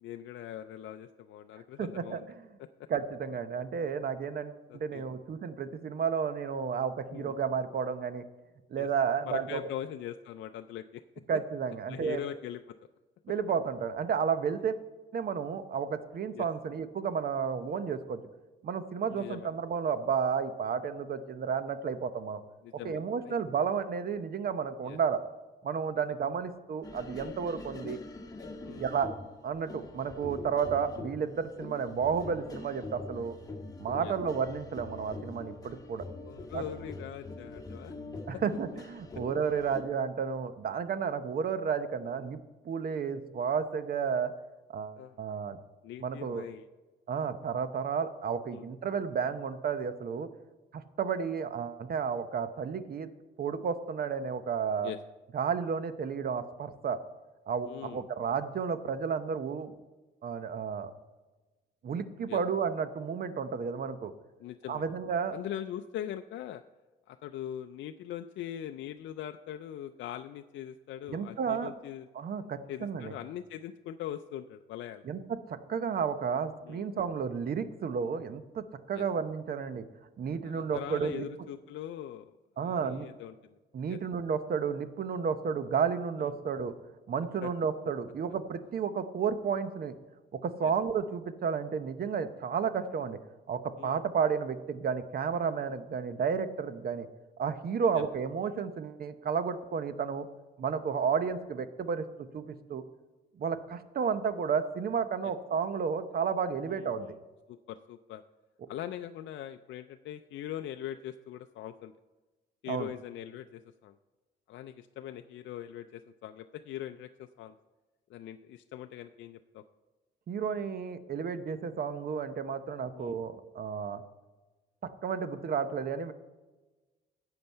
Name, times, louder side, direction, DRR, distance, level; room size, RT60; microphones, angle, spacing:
voice 1, 0.0-2.3 2.6-2.9 4.7-5.1 7.1-7.3 8.7-8.9 9.3-11.0 11.9-12.6 16.3-16.5 19.1-19.5 22.6-23.0 23.2-23.3 24.8-25.0 28.6-28.9 34.0-34.1 36.3-37.9 38.3-38.4 44.9-45.2 45.8-46.7 48.5-48.7 54.8-55.0 57.7-58.1 62.3-62.4 64.4-64.9 65.3-66.6 67.1-72.1 72.7-75.0 76.6-76.8 78.9-79.0 80.4-82.4 82.6-83.6 83.9-84.0 87.4-87.5 90.6-90.7 93.8-94.0 97.9-98.1 106.7-107.2 107.5-108.2 108.7-111.9 112.6-114.0 114.5-117.5 118.1-119.6 122.9-123.2, left 11 dB, 70° left, 8 dB, 0.4 m, -41 dB
voice 2, 1.8-2.5 2.9-8.2 8.7-9.6 11.3-12.2 13.3-14.7 15.1-18.2 18.6-22.4 22.8-25.2 25.6-28.0 28.8-29.1 29.4-33.4 33.8-36.1 36.5-36.6 38.3-42.4 42.6-44.3 44.7-45.6 46.0-46.4 47.1-50.3 50.7-53.1 53.4-54.9 55.3-57.0 57.5-59.7 60.2-60.9 61.8-64.1 64.7-65.4 71.1-71.7 72.1-73.1 75.0-79.8 80.2-81.3 82.6-83.1 83.7-86.7 87.1-90.0 90.3-93.2 93.5-97.1 97.4-100.3 100.6-102.0 102.3-102.8 103.4-107.1 112.7-112.9 120.3-124.0 125.0-126.1, right 6 dB, 50° right, 12 dB, 0.8 m, -32 dB
sound 1, 26.8-39.8, left 3 dB, 20° left, 1.8 m, -44 dB
11.0 x 7.8 x 4.5 m, 1.2 s
cardioid pair, 90°, 20 cm